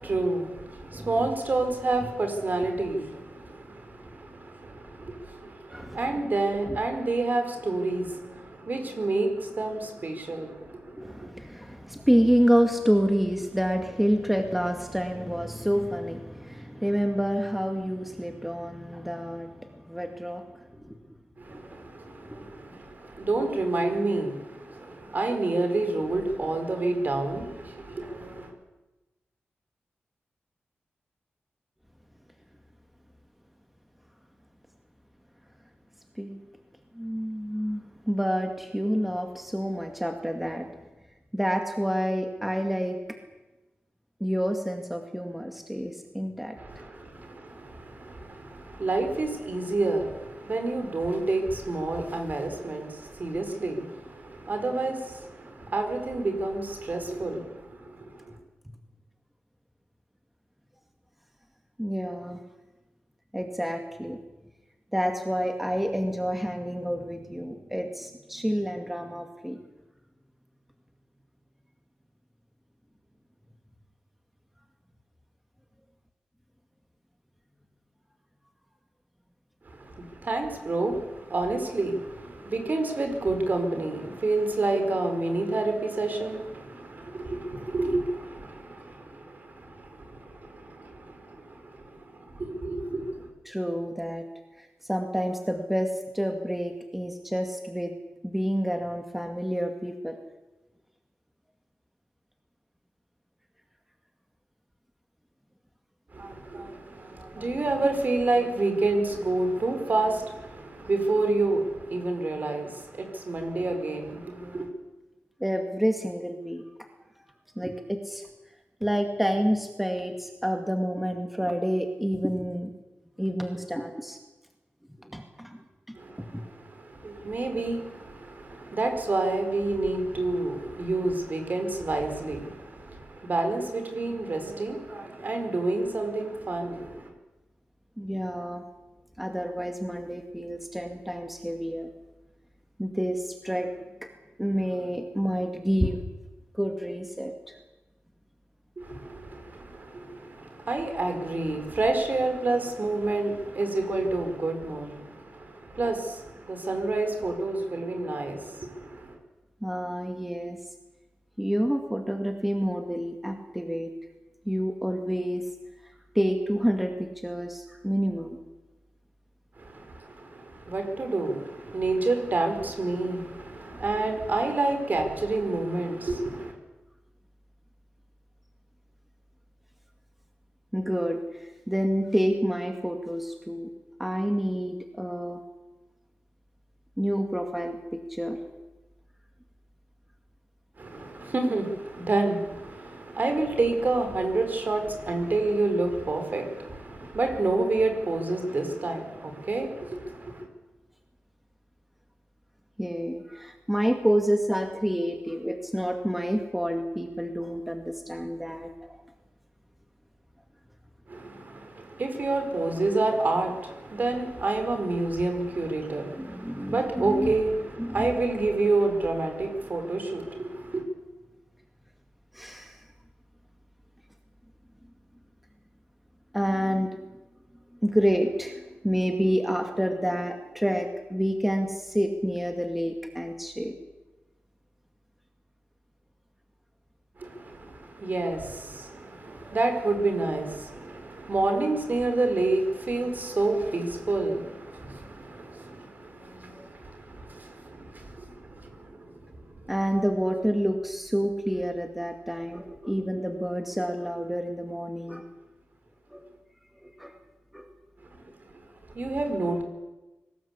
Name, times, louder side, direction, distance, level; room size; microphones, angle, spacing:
voice 1, 0.0-11.3 21.4-28.5 46.6-58.3 79.7-93.3 106.1-114.7 126.0-137.1 148.8-159.1 169.6-176.5 190.8-200.5 211.1-220.8 237.2-249.2 258.9-259.6, right 2 dB, 45° right, 4.9 m, -29 dB
voice 2, 5.7-6.2 6.6-6.8 11.0-19.6 19.9-20.4 20.7-21.0 21.5-21.6 22.3-22.5 36.2-36.4 36.9-40.7 41.3-43.0 44.2-46.9 61.8-62.4 63.3-64.2 64.9-69.6 93.5-94.2 94.6-98.0 98.2-100.2 115.4-116.6 117.6-118.2 118.8-122.7 123.2-124.2 125.0-125.6 125.9-126.4 138.0-138.6 139.2-141.9 142.8-143.7 144.4-146.0 146.5-147.5 159.6-160.6 161.4-163.9 164.5-165.5 166.1-168.4 180.7-183.7 184.0-185.4 187.0-188.4 202.8-209.0 216.2-217.3 217.8-218.1 222.3-222.8 226.3-227.0 227.8-233.7 246.5-246.7 249.7-255.2 256.1-256.3 256.8-257.1 257.5-257.7, equal, 5° right, 2.2 m, -28 dB
23.5 x 19.0 x 8.4 m
wide cardioid pair, 115°, 4 cm